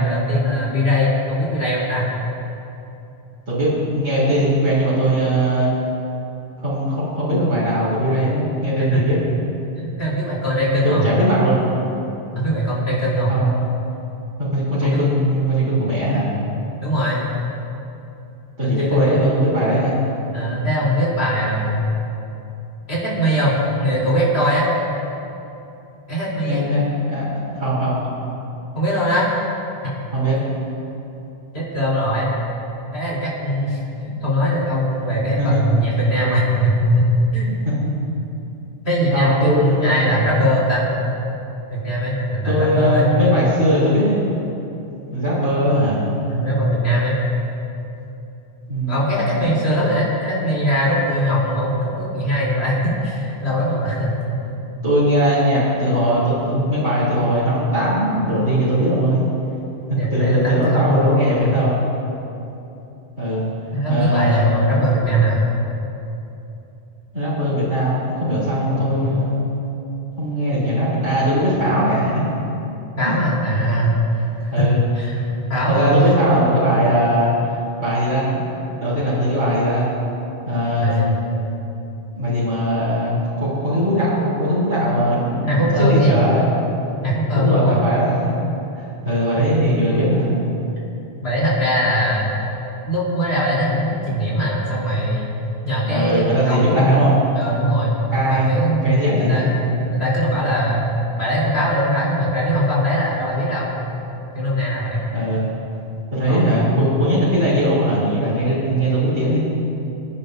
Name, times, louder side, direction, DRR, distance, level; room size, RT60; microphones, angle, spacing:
voice 1, 0.0-2.1 8.9-9.2 9.8-11.0 12.4-13.3 14.8-15.0 16.8-17.2 18.6-19.4 20.3-21.9 22.9-24.7 26.1-26.6 28.7-29.3 31.5-32.3 32.9-37.1 37.3-37.5 38.9-40.9 41.7-43.1 46.3-47.2 48.9-54.1 60.0-61.5 63.7-65.4 68.7-69.0 73.0-75.2 75.5-76.7 80.8-81.1 85.5-86.2 87.0-87.8 89.3-89.5 91.2-92.3 92.9-95.3 95.6-98.0 98.3-100.9 101.2-103.7 104.3-105.1 106.3-106.9, equal, 70° left, -7 dB, 3.9 m, -20 dB
voice 2, 3.5-5.7 6.6-9.2 10.8-11.6 13.3-13.6 14.4-16.3 18.6-20.0 26.5-27.3 27.6-28.0 30.1-30.4 35.4-35.8 37.6-37.9 39.1-40.1 42.4-44.2 45.1-46.0 48.7-49.4 54.8-59.2 59.9-61.8 63.2-63.5 63.9-64.5 67.1-69.4 70.2-72.2 73.0-73.2 74.5-74.8 75.7-78.4 78.8-79.9 80.4-81.0 82.1-86.4 87.3-88.3 88.8-90.3 95.9-97.2 98.1-98.5 98.8-99.5 105.1-105.4 106.1-109.4, equal, 90° right, -11 dB, 3.7 m, -19 dB
24.5 x 10.5 x 2.7 m, 2.9 s
omnidirectional pair, 1.1 m